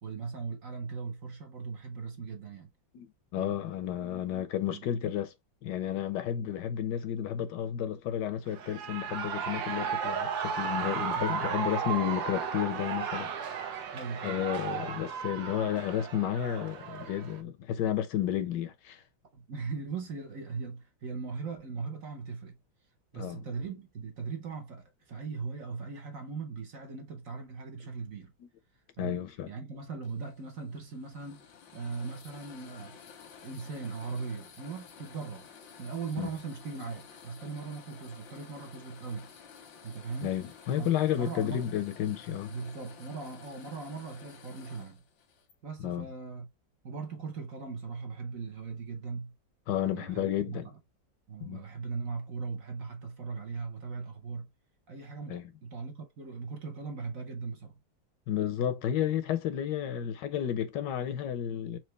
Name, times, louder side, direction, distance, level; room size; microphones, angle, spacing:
voice 1, 0.0-2.7 3.4-3.6 4.7-4.8 13.9-14.4 19.3-22.6 23.1-28.3 29.0-33.0 33.4-35.5 35.8-39.3 39.8-40.3 40.8-41.7 42.5-45.0 45.6-46.5 46.8-49.3 49.8-50.8 51.3-54.5 54.9-57.8 59.9-60.1, right 4 dB, 55° right, 1.1 m, -39 dB
voice 2, 2.9-5.3 5.6-13.9 14.2-19.0 23.1-23.4 29.0-29.5 36.2-36.3 40.2-42.5 45.8-46.1 49.7-50.7 51.4-51.6 55.3-55.4 58.3-61.8, left 10 dB, 75° left, 1.2 m, -32 dB
Shout / Cheering, 8.5-17.4, right 7 dB, 85° right, 1.6 m, -34 dB
sound 1, 30.0-45.5, left 6 dB, 90° left, 1.7 m, -52 dB
4.4 x 2.8 x 3.1 m
omnidirectional pair, 2.0 m